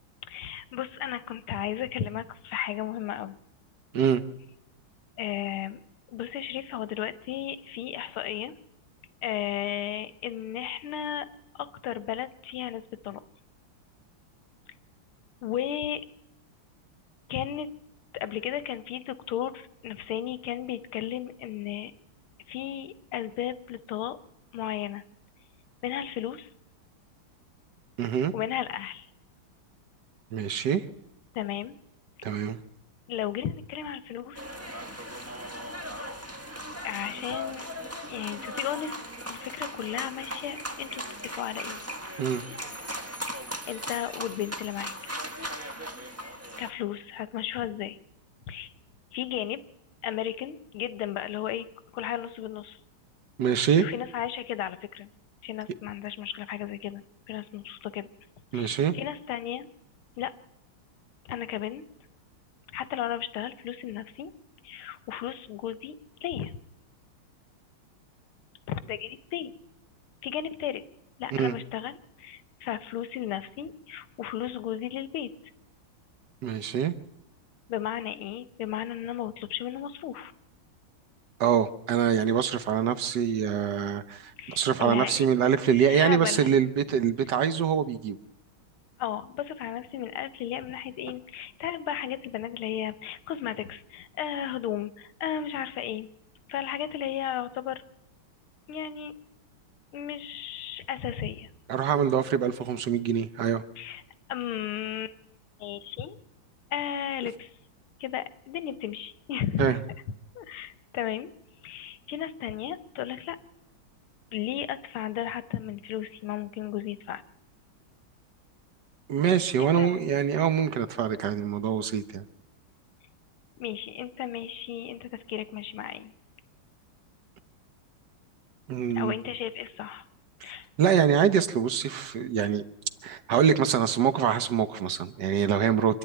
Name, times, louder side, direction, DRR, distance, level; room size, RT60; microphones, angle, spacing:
voice 1, 0.2-3.4 5.2-5.8 6.1-8.5 9.2-11.3 11.6-13.2 15.4-16.0 17.3-17.7 18.1-21.9 22.5-24.2 24.5-25.0 25.8-26.5 28.3-29.1 31.3-31.8 33.1-34.4 36.8-37.7 38.1-39.0 39.3-41.8 43.7-45.1 45.7-45.9 46.6-48.0 48.5-48.7 49.1-49.6 50.0-51.7 51.9-52.8 53.8-55.1 55.4-58.1 58.5-59.7 60.2-60.3 61.3-61.8 62.7-64.3 64.6-66.0 66.2-66.6 68.7-69.5 70.2-70.8 71.2-75.3 77.7-80.3 84.4-85.3 85.7-86.5 89.0-96.1 96.5-97.8 98.7-99.1 99.9-101.5 103.8-104.0 104.3-105.2 105.6-106.2 106.7-107.5 108.0-109.8 110.4-111.3 111.6-113.4 114.3-117.2 119.6-120.0 123.6-126.1 128.9-130.1 130.4-130.7, left 11 dB, 85° left, 14 dB, 1.8 m, -34 dB
voice 2, 28.0-28.3 30.3-30.9 32.2-32.6 42.2-42.4 53.4-53.9 58.5-58.9 71.3-71.6 76.4-76.9 81.4-88.2 101.7-103.6 109.6-109.8 119.1-122.2 128.7-129.1 130.8-132.6 133.0-136.0, right 8 dB, 60° right, 12 dB, 1.4 m, -25 dB
sound 1, 34.3-46.7, equal, 10° right, 0.9 m, -38 dB
26.0 x 11.0 x 9.1 m, 0.92 s
omnidirectional pair, 2.3 m